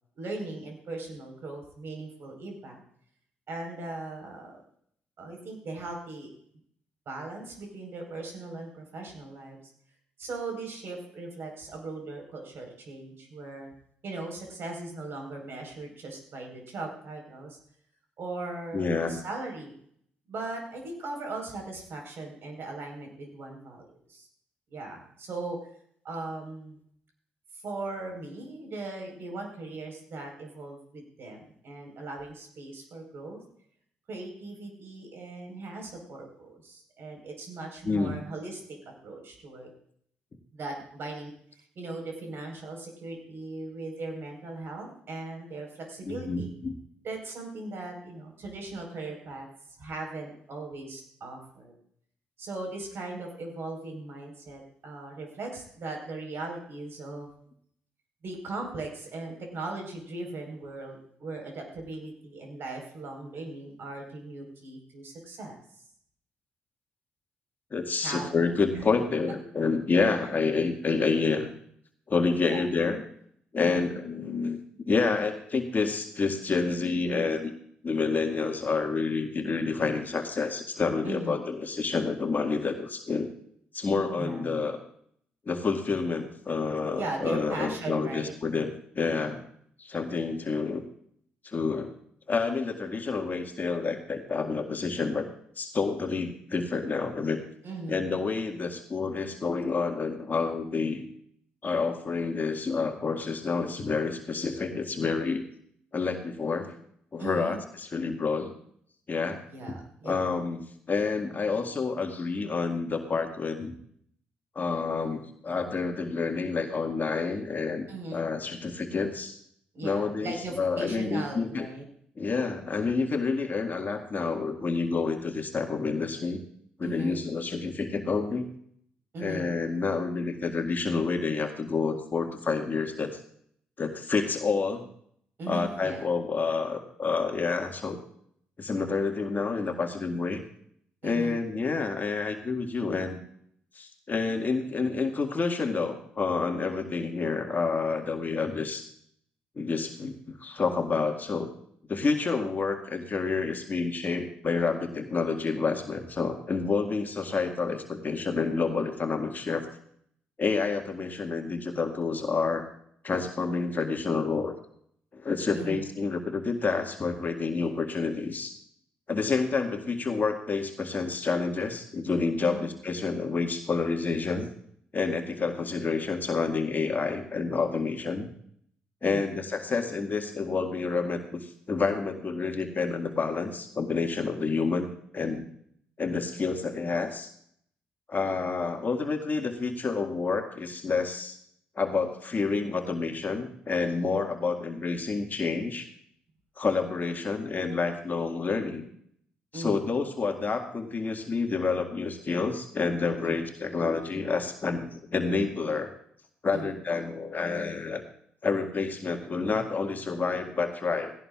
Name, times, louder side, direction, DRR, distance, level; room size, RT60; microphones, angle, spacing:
voice 1, 0.2-2.8 3.5-4.6 5.2-6.3 7.1-9.6 10.2-13.7 14.0-17.6 18.2-19.7 20.3-24.3 24.7-25.6 26.0-26.8 27.6-33.4 34.1-38.6 39.0-39.7 40.5-41.3 41.7-46.5 47.0-49.5 49.8-51.7 52.4-57.3 58.2-65.5 68.0-68.3 68.7-68.8 70.2-70.3 72.4-72.6 73.6-74.0 81.0-81.4 84.2-84.6 87.0-88.3 97.6-98.1 107.2-107.6 109.5-110.3 117.9-118.3 119.7-121.8 126.8-127.3 129.1-129.5 135.4-136.0 141.0-141.4 165.5-165.9 172.4-172.7 179.0-179.3 199.5-199.9 203.2-203.4 206.5-206.7, right 2 dB, 55° right, 2 dB, 4.6 m, -38 dB
voice 2, 18.7-19.2 37.8-38.1 46.1-46.7 67.7-71.5 72.1-73.0 73.5-74.6 74.9-77.5 77.8-83.3 83.7-84.8 85.5-89.4 89.8-90.8 91.4-91.9 92.3-95.3 95.6-97.4 97.9-101.1 101.6-105.4 105.9-106.7 107.1-108.5 109.1-109.4 110.0-113.7 114.6-119.4 119.8-121.7 122.2-126.4 126.8-128.5 129.2-133.2 133.8-134.8 135.5-138.0 138.6-140.4 141.0-143.2 143.7-148.9 149.6-151.5 151.9-159.7 160.4-162.7 163.0-164.5 165.1-168.5 169.1-174.5 174.9-178.3 179.0-184.9 185.1-185.5 186.0-187.3 188.1-191.4 191.8-195.9 196.6-198.8 199.5-205.9 206.4-208.0 208.4-211.1, left 4 dB, 40° left, 4 dB, 2.0 m, -29 dB
17.5 x 17.0 x 2.5 m, 0.65 s
hypercardioid pair, 40°, 5 cm